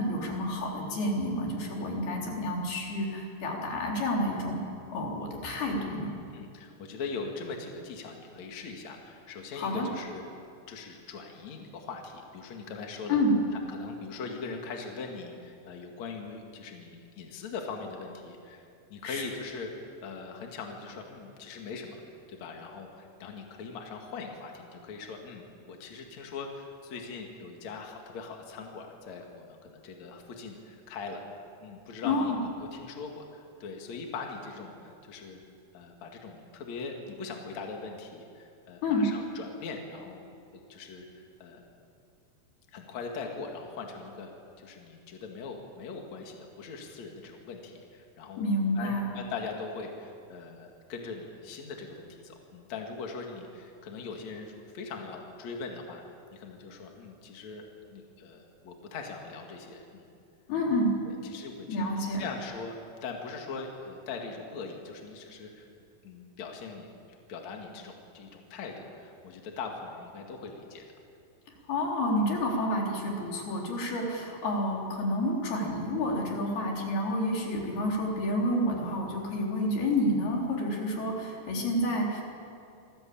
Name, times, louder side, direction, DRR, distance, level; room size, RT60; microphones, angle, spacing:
voice 1, 0.0-4.6 4.9-6.1 9.6-9.9 13.1-13.3 19.0-19.2 32.0-32.4 38.8-39.1 48.4-49.1 60.5-60.9 61.7-62.2 71.7-82.2, left 1 dB, 85° left, -1 dB, 5.8 m, -29 dB
voice 2, 6.3-10.2 10.7-13.2 13.7-19.7 20.0-22.0 22.3-31.2 31.6-35.4 35.7-40.2 40.5-41.6 42.7-44.3 44.6-48.5 48.8-60.0 61.1-65.7 66.0-66.9 67.3-70.9, left 4 dB, 50° left, 2 dB, 3.2 m, -41 dB
26.5 x 19.5 x 8.7 m, 2.5 s
omnidirectional pair, 4.3 m